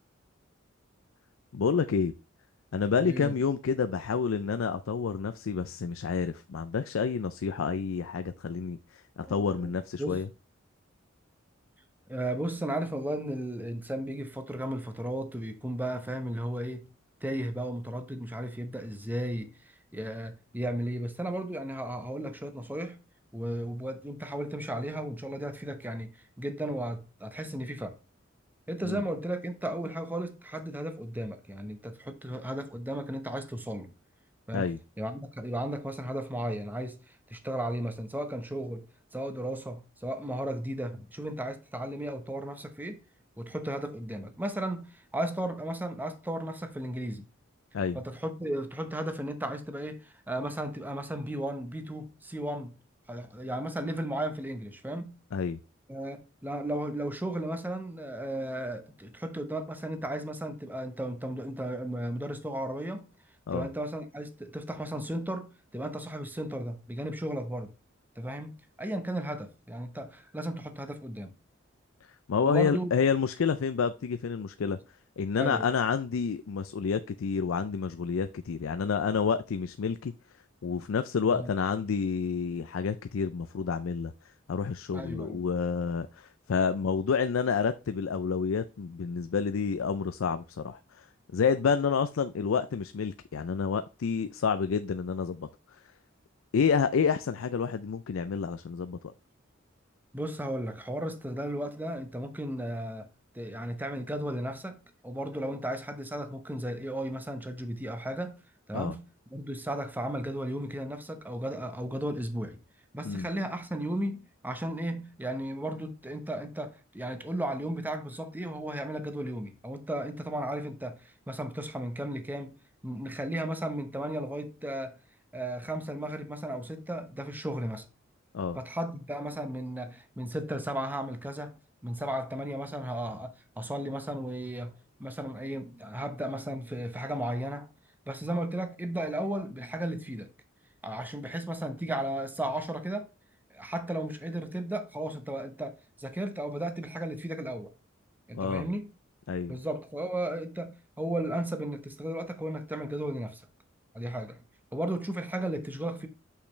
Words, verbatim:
بقولك ايه؟ انا بقالي كام امم يوم كده بحاول ان انا اطور نفسي، بس مش عارف. ما عندكش اي نصيحة، اي حاجة تخليني اطور من نفسي بص شوية؟ آه، بص انا عارف والله ان الانسان بيجي في فتره كده من الفترات وبيكون بقى فاهم اللي هو ايه، تايه بقى ومتردد مش عارف يبدا ازاي ي- يعمل ايه. بس انا برضو يعني ه- هقول لك شويه نصايح و- وبجد انت حاول تمشي عليها وان شاء الله دي هتفيدك يعني جدا، وهتحس ان في فرق. انت زي ما امم. قلت لك، انت اول حاجه خالص تحدد هدف قدامك، يعني انت تحط هدف قدامك ان انت عايز توصل له. فاهم؟ اي. يبقى عندك يبقى عندك مثلا هدف معين عايز تشتغل عليه، مثلا سواء كان شغل سواء دراسه سواء مهاره جديده. شوف انت عايز تتعلم ايه او تطور نفسك في ايه، وتحط الهدف قدامك. مثلا عايز تطور مثلا عايز تطور نفسك في الانجليزي، اي. فانت تحط تحط هدف ان انت عايز تبقى ايه، آه مثلا تبقى مثلا بي واحد بي اتنين سي واحد، يعني مثلا ليفل معين في الانجليش. فاهم؟ اي. آه، لا- لو لو شغل مثلا، آه، تحط قدامك مثلا انت عايز مثلا تبقى انت انت انت مدرس لغه عربيه، تبقى اه. انت مثلا عايز تفتح مثلا سنتر، تبقى انت صاحب السنتر ده بجانب شغلك برضه. انت فاهم؟ ايا كان الهدف، يعني انت لازم تحط هدف قدام. ما هو هي وبرضه هي المشكلة فين بقى؟ بتيجي فين المشكلة؟ ان انا ايوه. انا عندي مسؤوليات كتير وعندي مشغوليات كتير، يعني انا انا وقتي مش ملكي. وفي نفس الوقت اه. انا عندي حاجات كتير المفروض اعملها. اروح الشغل ايوه ايوه. و فموضوع ان انا ارتب الاولويات بالنسبة لي دي امر صعب بصراحة. زائد بقى ان انا اصلا الوقت مش ملكي، يعني انا وقتي صعب جدا ان انا اظبطه. ايه أه- ايه احسن حاجة الواحد ممكن يعملها علشان يظبط وقته؟ بص هقول لك حوار استغلال الوقت ده، انت ممكن آه، ت- يعني تعمل جدول لنفسك، وبرضه لو انت عايز حد يساعدك ممكن زي الاي اي مثلا شات جي بي تي او حاجه. اه. تمام؟ برضه يساعدك في عمل جدول يومي كده لنفسك، او جد او جدول اسبوعي. بس امم. خليها احسن يومي، عشان ايه يعني برضه ت- انت انت يعني تقول له على اليوم بتاعك بالظبط ايه، وهو هيعمل لك جدول يومي. او انت انت طبعا عارف انت مثلا بتصحى من كام لكام. نخليها مثلا من تمانية لغايه آه، آه، خمسة المغرب مثلا او ستة، ده في الشغل مثلا. اه. فتحدد بقى مثلا من من ستة ل سبعة هعمل كذا، من سبعة ل تمانية مثلا ه- هصلي مثلا، ومثلا ايه هبدأ مثلا في في حاجة معينة. بس زي ما قلت لك ابدأ الأول بالحاجة اللي تفيدك، عشان بحيث مثلا تيجي على الساعة عشرة كده، حتى لو مش قادر تبدأ خلاص، انت انت ذاكرت او بدأت بالحاجة اللي تفيدك الأول. انت اه. فاهمني؟ ايوه. بالظبط. فهو انت هو الأنسب انك تستغل وقتك، هو انك تعمل جدول لنفسك. دي حاجة. وبرضه تشوف الحاجة اللي بتشغلك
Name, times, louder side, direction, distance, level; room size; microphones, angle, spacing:
voice 1, 1.5-2.1 2.7-10.3 28.8-29.0 34.5-34.8 47.7-48.0 55.3-55.6 63.5-63.7 72.3-74.8 75.2-80.1 80.6-84.1 84.5-91.1 91.3-95.5 96.5-99.1 108.7-109.0 113.0-113.3 128.3-128.6 148.3-148.7 149.3-149.6, left 6 dB, 85° left, 0.4 m, -29 dB
voice 2, 3.0-3.4 9.3-9.7 10.0-10.2 12.1-16.9 17.2-19.5 19.9-23.0 23.3-26.1 26.4-27.9 28.7-33.9 34.5-34.7 35.0-37.0 37.3-38.8 39.1-43.0 43.4-47.2 47.9-52.8 53.1-55.2 55.9-63.1 63.5-67.7 68.2-71.3 72.4-72.9 75.4-75.7 81.3-81.5 84.9-85.4 100.1-103.1 103.3-108.4 108.7-109.0 109.3-112.6 112.9-122.5 122.8-125.0 125.3-127.8 128.5-131.5 131.8-137.7 138.1-140.3 140.8-143.1 143.5-147.7 148.3-148.9 149.5-153.4 153.9-154.4 154.7-156.1, right 1 dB, 10° right, 0.9 m, -35 dB
6.4 x 5.8 x 3.2 m
head